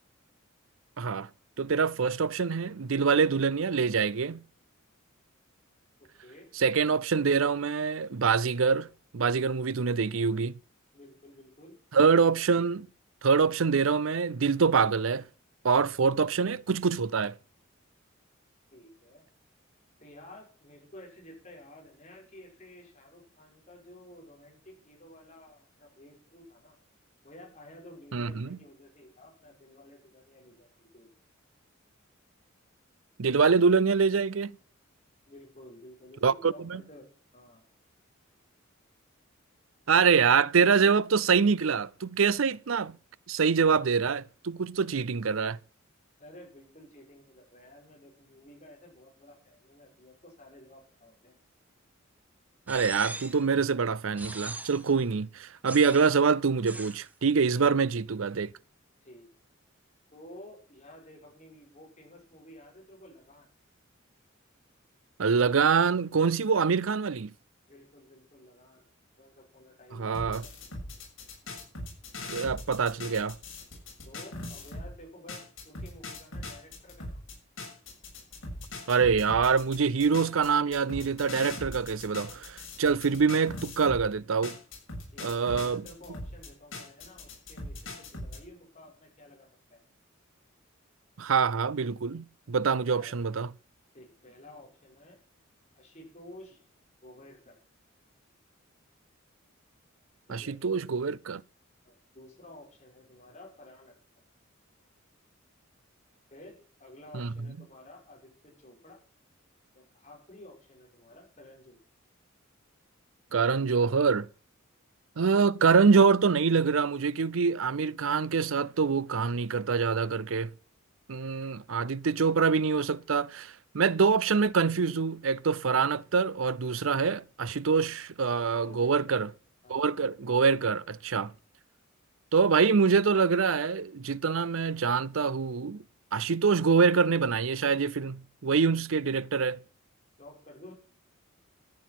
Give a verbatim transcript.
हाँ, तो तेरा फर्स्ट ऑप्शन है दिलवाले दुल्हनिया ले जाएंगे। ओके। सेकंड ऑप्शन दे रहा हूँ मैं बाजीगर। बाजीगर मूवी तूने देखी होगी। बिल्कुल बिल्कुल। थर्ड ऑप्शन थर्ड ऑप्शन दे रहा हूँ मैं दिल तो पागल है। और फोर्थ ऑप्शन है कुछ कुछ होता है। ठीक है। तो यार मेरे को ऐसे जितना याद है ना यार कि ऐसे शाहरुख खान का जो रोमांटिक हीरो वाला अपना ब्रेक थ्रू था ना, वो यार आया तो मिल्खा सिंह हम्म। की वजह से ही था, अपना दिलवाले दुल्हनिया ले जाएंगे के ऊपर। दिलवाले दुल्हनिया ले जाएंगे। बिल्कुल बिल्कुल, इसे लॉक करूँ लॉक मैं? करते हैं। हाँ। अरे यार तेरा जवाब तो सही निकला। तू कैसे इतना सही जवाब दे रहा है? तू कुछ तो चीटिंग कर रहा है। अरे बिल्कुल चीटिंग नहीं कर रहा यार, मैं देखो मूवी का ऐसे बहुत बड़ा फैन हूँ, मैं मेरे को सारे जवाब पता होते हैं। अरे यार तू तो मेरे से बड़ा फैन निकला। चल कोई नहीं। अभी अगला सवाल तू मुझे पूछ, ठीक है? इस बार मैं जीतूंगा देख। ठीक है। तो यार देख, अपनी वो फेमस मूवी याद है तेरे को, लगान? लगान कौन सी? वो आमिर खान वाली? बिल्कुल बिल्कुल, लगान। Once upon a time in हाँ, इंडिया। अब पता चल गया। तो अब यार देखो बस उसी मूवी का ना डायरेक्टर का नाम। अरे यार मुझे हीरोज का नाम याद नहीं रहता, डायरेक्टर का कैसे बताऊं? चल फिर भी मैं एक तुक्का लगा देता हूँ। ठीक है, चल मैं अ, तेरे को ऑप्शन देता हूँ थोड़े, है ना, उसके बेसिस पे तू लगाइए तुक्का अपना क्या लगा सकता है। हाँ हाँ बिल्कुल। बता, मुझे पह, ऑप्शन बता। देख पहला ऑप्शन है आशुतोष गोवेरकर। ठीक है। आशुतोष गोवेरकर। दूसरा ऑप्शन है तुम्हारा फरहान अख्तर। फिर अगला ऑप्शन है हम्म। तुम्हारा आदित्य चोपड़ा। और आखिरी ऑप्शन है तुम्हारा करण जौहर। करण जौहर। अ, करण जौहर तो नहीं लग रहा मुझे, क्योंकि आमिर खान के साथ तो वो काम नहीं करता ज्यादा करके। हम्म, आदित्य चोपड़ा भी नहीं हो सकता। मैं दो ऑप्शन में कंफ्यूज हूँ, एक तो फरहान अख्तर और दूसरा है आशुतोष अ, गोवेरकर। गोवेरकर। हाँ। गोवेरकर गोवेरकर, अच्छा। तो भाई मुझे तो लग रहा है, जितना मैं जानता हूँ, आशुतोष गोवेरकर ने बनाई है शायद ये फिल्म। वही उसके डायरेक्टर है। लॉक कर दो।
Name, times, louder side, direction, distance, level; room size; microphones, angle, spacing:
voice 1, 1.0-1.3 1.6-4.4 6.6-8.9 9.1-10.6 11.9-12.9 13.2-15.3 15.6-17.3 28.1-28.6 33.2-34.5 36.2-36.8 39.9-42.9 43.3-45.6 52.7-58.5 65.2-67.3 70.0-70.4 72.3-73.4 78.9-84.5 85.2-85.8 91.2-93.5 100.3-101.4 107.1-107.3 113.3-114.3 115.2-120.5 121.1-129.3 129.7-131.3 132.3-135.8 136.1-139.6, right 5 dB, 75° right, 0.6 m, -25 dB
voice 2, 6.2-6.5 10.9-11.8 16.0-16.5 18.7-19.2 20.0-26.8 27.2-31.1 35.3-37.1 37.3-37.6 46.2-51.4 57.5-57.9 59.0-59.3 60.1-63.5 67.7-68.8 69.2-70.7 74.0-77.2 85.1-89.8 92.9-93.2 93.9-95.2 95.8-96.6 97.0-97.6 100.3-100.9 101.8-103.9 106.3-109.0 109.7-111.8 115.2-115.3 128.6-129.2 129.6-129.8 140.2-140.7, left 1 dB, 35° left, 6.3 m, -52 dB
sound 1, 52.7-53.5 54.2-54.9 55.7-56.2 56.7-57.0, right 2 dB, 5° right, 1.0 m, -40 dB
sound 2, 70.1-74.9 75.3-84.1 84.4-88.4, left 2 dB, 65° left, 7.0 m, -40 dB
14.0 x 9.4 x 6.1 m
head